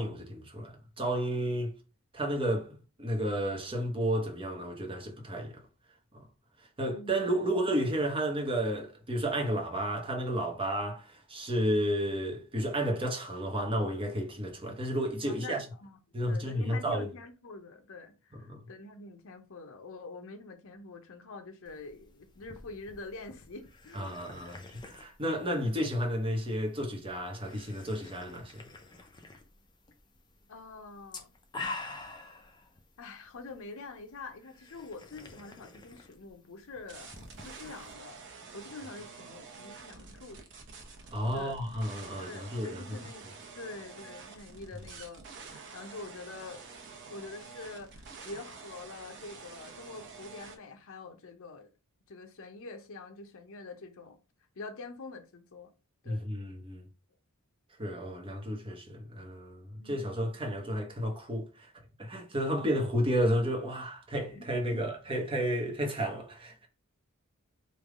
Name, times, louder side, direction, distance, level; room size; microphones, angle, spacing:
voice 1, 0.0-1.8 2.1-5.5 6.1-6.2 6.8-15.6 16.1-17.1 18.5-18.6 23.9-28.7 41.1-42.8 56.0-56.9 57.8-61.7 62.0-66.7, equal, 25° right, 0.8 m, -32 dB
voice 2, 6.8-7.5 15.3-24.5 24.9-25.0 30.5-31.3 33.0-38.2 38.5-40.4 41.3-41.6 42.2-43.3 43.6-46.6 47.1-51.7 52.1-54.2 54.6-55.7 56.0-56.2 59.8-60.1 64.3-64.9, left 3 dB, 70° left, 0.6 m, -46 dB
sound 1, 21.6-37.9, left 3 dB, 20° left, 0.5 m, -48 dB
sound 2, 36.9-50.6, right 4 dB, 60° right, 0.7 m, -48 dB
3.3 x 2.3 x 3.6 m
head